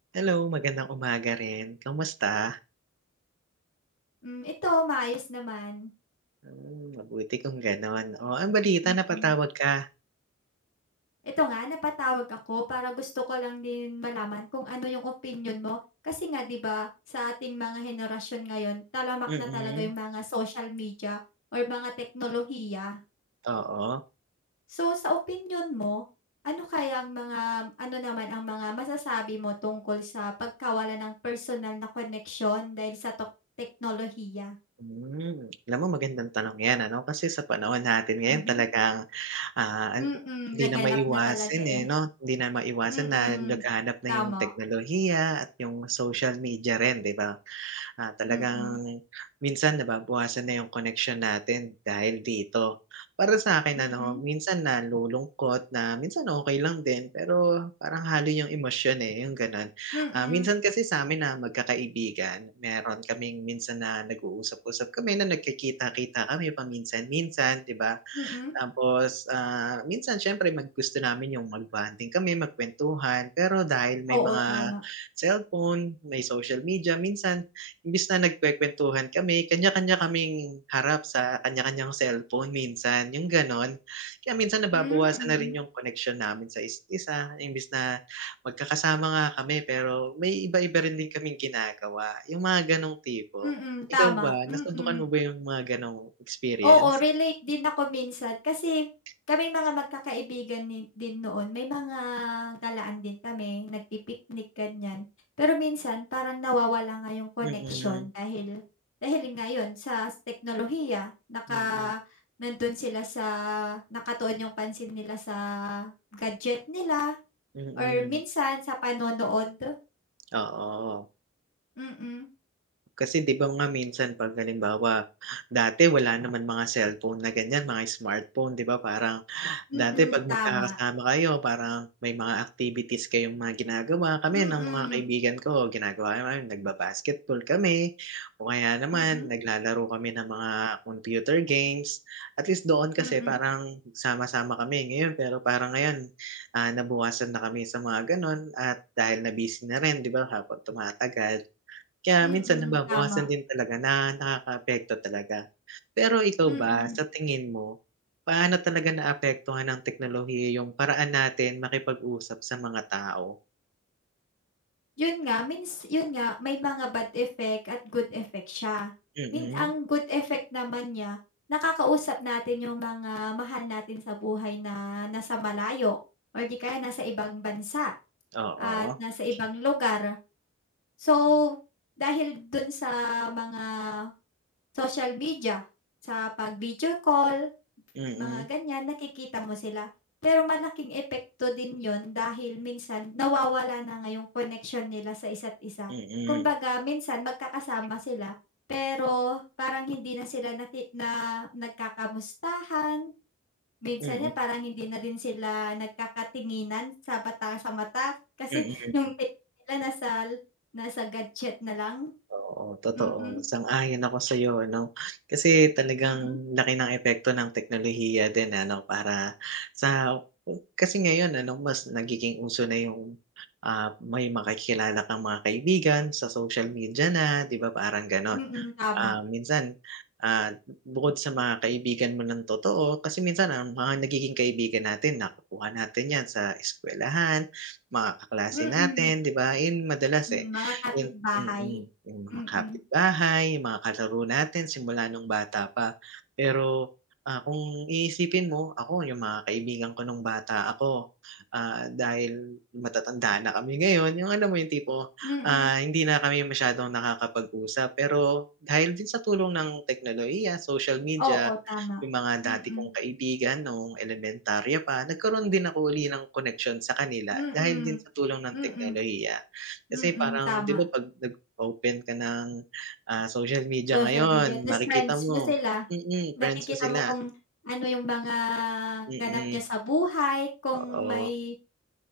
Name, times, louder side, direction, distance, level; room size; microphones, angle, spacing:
voice 1, 0.1-2.6 6.4-9.9 19.3-19.9 23.4-24.0 34.8-40.1 40.5-93.5 94.0-96.8 107.4-108.1 111.5-111.9 117.5-118.2 120.3-121.1 123.0-151.4 151.7-157.8 158.3-163.4 169.2-169.7 178.3-179.0 187.9-188.5 195.9-196.5 204.0-204.3 208.5-208.9 212.3-220.2 220.5-228.7 228.9-242.6 242.9-246.9 247.3-261.5 262.0-271.3 271.6-275.5 275.9-277.1 279.1-279.6 280.7-281.3, right 5 dB, 65° right, 0.6 m, -28 dB
voice 2, 4.2-5.9 8.8-9.3 11.4-15.8 16.0-16.9 17.1-21.2 21.5-23.0 24.7-26.0 26.4-33.1 33.6-34.6 38.2-38.6 40.0-41.9 42.9-43.6 44.1-44.5 48.3-48.8 53.8-54.2 59.9-60.5 68.1-68.5 74.1-74.8 84.7-85.6 93.4-95.0 96.6-98.9 99.3-103.8 104.3-105.0 105.4-108.6 109.0-110.1 110.4-112.0 112.4-117.2 117.8-119.7 121.8-122.3 129.7-130.8 134.3-135.0 138.9-139.3 143.0-143.4 152.2-153.2 156.4-157.0 165.0-168.9 169.3-171.2 171.5-176.0 176.3-177.9 178.6-180.2 181.0-181.6 182.0-184.1 184.7-185.6 186.1-187.5 188.2-189.9 190.2-195.9 196.3-198.3 198.7-203.1 203.8-208.1 208.4-209.1 209.7-210.4 210.7-212.1 213.0-213.4 216.0-216.4 228.3-229.2 238.5-239.1 240.3-241.8 242.3-242.8 255.2-255.7 261.2-262.0 262.4-262.9 267.3-268.0 268.5-269.0 269.9-270.8 273.9-275.8 276.4-277.3 277.6-281.5, left 2 dB, 75° left, 2.3 m, -30 dB
9.3 x 6.9 x 2.5 m
head